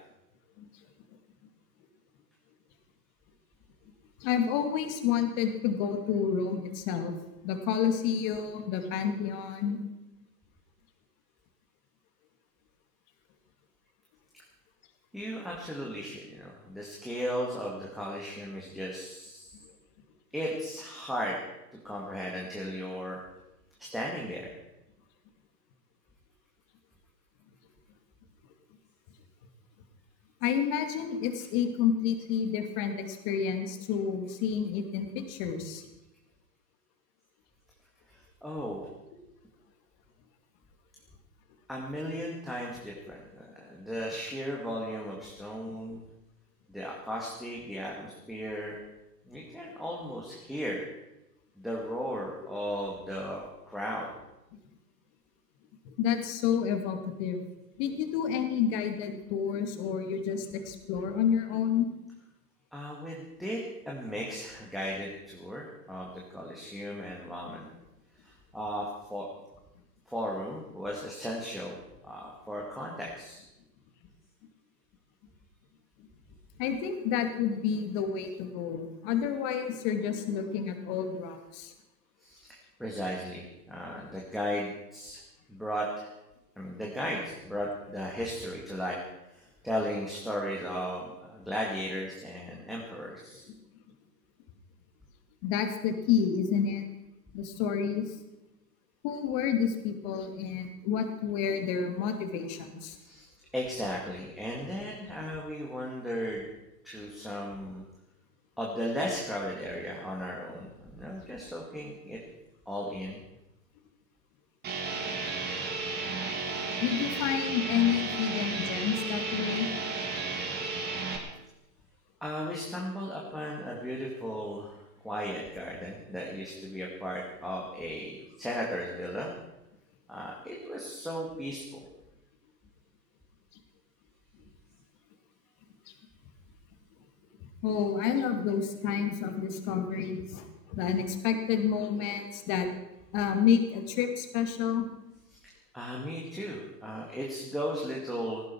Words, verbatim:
I've always wanted to go to Rome itself, the Colosseum, the Pantheon. You absolutely should, you know. The scales of the Colosseum is just, it's hard to comprehend until you're standing there. I imagine it's a completely different experience to seeing it in pictures. Oh, a million times different. Uh, The sheer volume of stone, the acoustic, the atmosphere, you can almost hear the roar of the crowd. That's so evocative. Did you do any guided tours or you just explore on your own? Uh, we did a mixed guided tour of the Colosseum and Ramen. Uh, for, forum was essential uh, for context. I think that would be the way to go. Otherwise, you're just looking at old rocks. Precisely. Uh, the guides brought I mean, the guides brought the history to life, telling stories of gladiators and emperors. That's the key, isn't it? The stories. Who were these people and what were their motivations? Exactly. And then uh, we wandered to some of the less crowded area on our own, you know, just soaking it all in. Did you find any hidden gems that way? Uh, we stumbled upon a beautiful, quiet garden that used to be a part of a senator's villa. Uh, it was so peaceful. Oh, I love those kinds of discoveries, the unexpected moments that uh, make a trip special. Uh, me too. Uh, it's those little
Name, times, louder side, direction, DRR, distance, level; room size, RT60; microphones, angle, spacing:
voice 1, 4.2-7.2 7.4-9.8 30.4-35.8 45.6-45.8 55.8-57.4 57.8-61.9 76.0-76.1 76.6-81.7 95.4-96.9 97.3-98.2 99.0-102.9 116.8-119.7 137.6-142.7 143.1-144.9, left 8 dB, 35° left, 6 dB, 2.5 m, -29 dB
voice 2, 15.1-19.5 20.3-21.4 21.7-23.2 23.8-24.5 38.1-38.9 41.7-46.0 46.7-48.8 49.3-50.8 51.6-54.1 62.7-67.7 68.2-69.3 70.1-71.8 72.0-73.4 82.2-85.2 85.5-86.1 86.6-89.0 89.3-93.5 102.9-103.3 103.5-106.5 106.8-107.8 108.6-112.2 112.7-113.2 122.2-124.8 125.0-129.3 130.1-131.9 145.3-145.4 145.7-148.4, equal, ahead, -3 dB, 2.2 m, -36 dB
sound 1, 114.6-121.2, right 4 dB, 20° right, 2.7 m, -33 dB
18.5 x 15.5 x 4.7 m, 0.94 s
hypercardioid pair, 130°, 50 cm